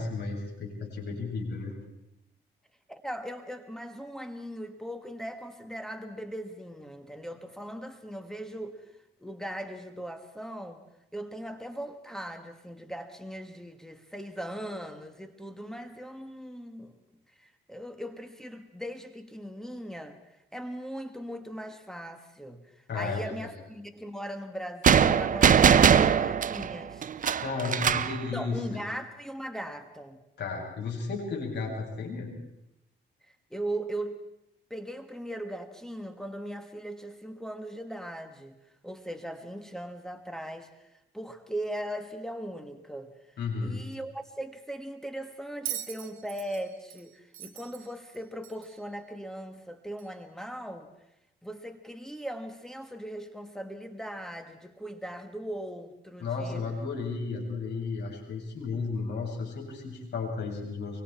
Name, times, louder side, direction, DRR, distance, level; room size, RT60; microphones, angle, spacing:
voice 1, 0.0-1.7 22.9-23.3 27.4-28.6 30.4-32.3 43.4-43.8 56.2-61.0, left 4 dB, 60° left, -1 dB, 7.6 m, -33 dB
voice 2, 2.9-10.8 11.1-17.0 17.3-27.1 27.8-28.1 28.3-30.2 33.2-34.2 34.7-50.9 51.4-56.7, right 1 dB, ahead, 5 dB, 1.7 m, -39 dB
sound 1, 24.8-28.2, right 7 dB, 40° right, 0.7 m, -21 dB
Bell, 45.6-48.8 50.0-50.1, right 12 dB, 85° right, 1.8 m, -40 dB
24.0 x 24.0 x 4.5 m, 0.86 s
cardioid pair, 90°, 20 cm